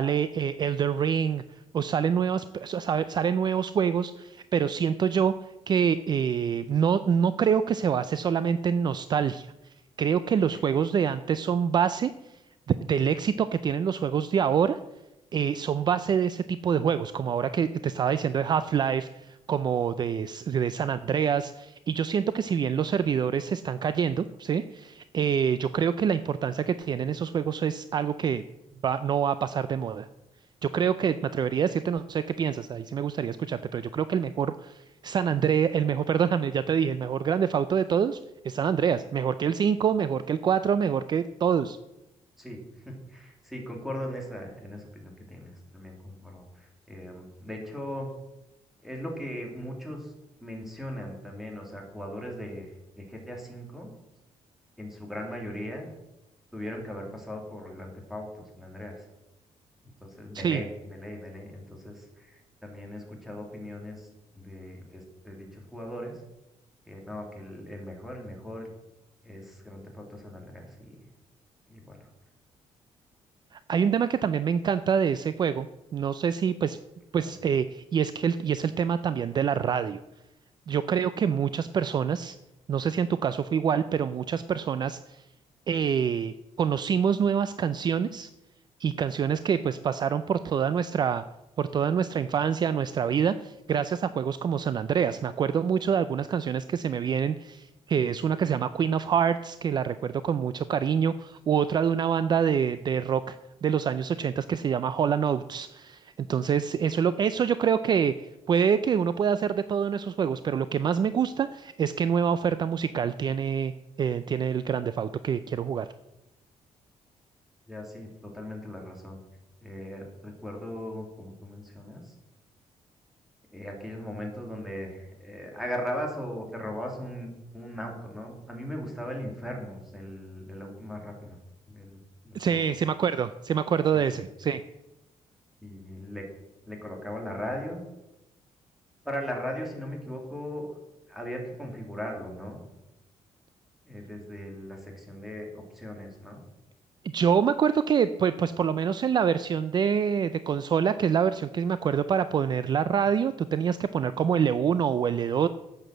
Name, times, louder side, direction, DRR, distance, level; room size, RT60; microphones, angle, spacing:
voice 1, 0.0-9.5 10.0-12.4 12.7-14.8 15.3-28.4 28.8-30.1 30.6-38.2 38.4-41.8 60.3-60.6 73.5-75.7 75.9-76.8 77.1-80.0 80.7-82.4 82.7-85.2 85.7-88.3 88.8-91.2 91.6-103.4 103.6-113.7 114.0-115.9 132.3-134.6 147.0-155.5, right 7 dB, 40° right, 13 dB, 0.4 m, -26 dB
voice 2, 42.4-48.1 48.8-50.1 50.4-53.9 54.8-55.9 56.5-59.1 60.0-64.1 64.3-66.1 66.9-68.7 69.2-71.0 71.7-72.1 77.2-77.3 117.7-119.2 119.6-122.2 123.5-131.4 131.7-132.0 132.2-132.7 133.9-134.2 135.6-136.3 136.6-137.8 139.0-140.8 141.1-142.6 143.8-146.4, equal, ahead, 0 dB, 2.9 m, -38 dB
12.0 x 8.1 x 7.6 m, 0.95 s
cardioid pair, 160°, 12 cm